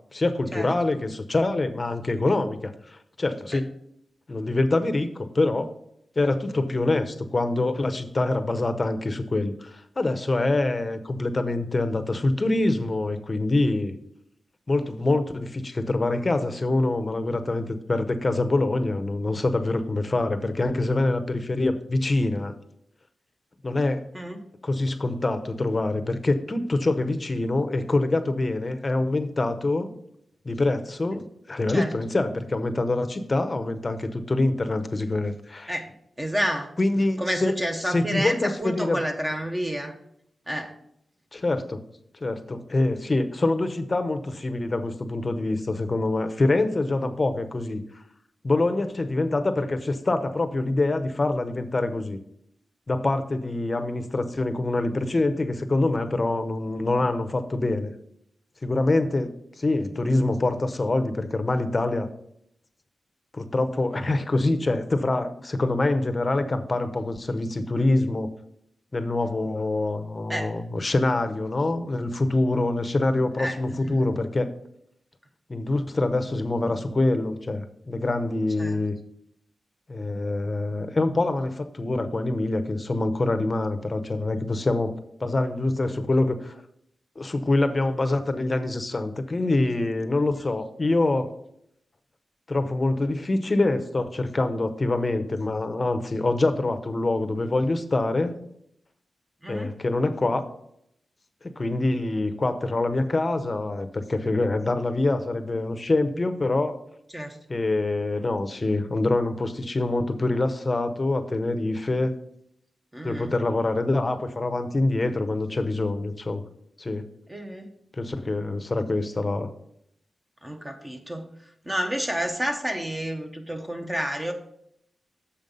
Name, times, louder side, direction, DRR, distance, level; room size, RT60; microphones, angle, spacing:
voice 1, 0.1-3.7 4.3-5.7 6.2-13.9 14.7-22.5 23.6-24.1 24.6-29.9 30.4-35.7 36.8-37.5 37.8-39.0 41.3-41.8 42.2-47.8 48.4-52.2 52.9-57.9 58.6-62.1 63.3-68.3 68.9-74.5 75.5-78.9 79.9-86.5 87.2-91.3 92.5-98.3 99.5-100.4 101.4-106.8 107.5-112.1 113.0-116.4 116.8-117.1 118.0-119.5, left 2 dB, 30° left, 8 dB, 0.7 m, -25 dB
voice 2, 36.2-36.7 37.2-39.9 40.5-40.8 70.3-70.5 73.4-74.1 78.6-78.8 99.4-99.7 107.1-107.4 112.9-113.3 117.3-117.7 120.4-121.2 121.6-124.3, equal, 15° right, 4 dB, 0.9 m, -30 dB
7.0 x 5.3 x 5.3 m, 0.74 s
wide cardioid pair, 90°, 0 cm